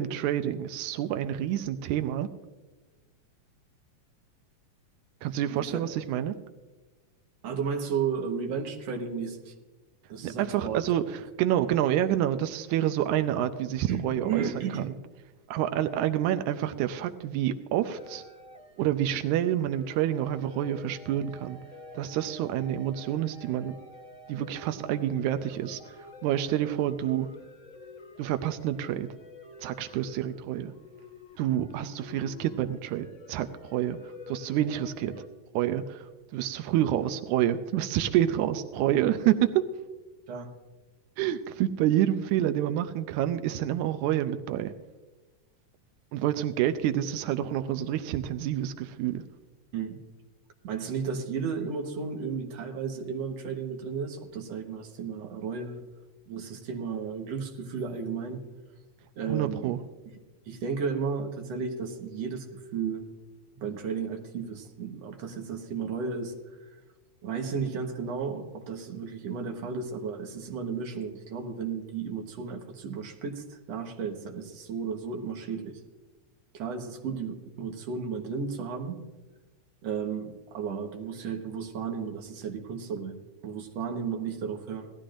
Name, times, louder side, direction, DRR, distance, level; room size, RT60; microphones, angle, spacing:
voice 1, 0.0-2.3 5.2-6.4 10.2-14.4 14.9-15.0 15.5-18.2 18.8-21.6 22.0-23.8 24.3-26.0 26.2-27.3 28.2-29.1 29.6-30.7 31.4-34.0 34.3-35.1 35.5-36.1 36.3-39.5 41.2-44.7 46.1-49.2 59.3-59.8, right 11 dB, 90° right, 8 dB, 2.0 m, -28 dB
voice 2, 5.5-5.8 7.4-9.5 10.1-10.8 13.9-14.9 31.8-31.9 40.3-40.5 49.7-50.0 50.6-55.8 56.3-58.4 59.2-59.7 60.5-63.1 63.6-66.3 67.2-75.8 76.5-79.0 79.8-83.2 83.4-84.9, right 6 dB, 65° right, 3 dB, 2.3 m, -33 dB
sound 1, 17.9-35.3, left 3 dB, 80° left, 0.6 m, -49 dB
18.0 x 13.5 x 2.5 m, 1.2 s
omnidirectional pair, 3.4 m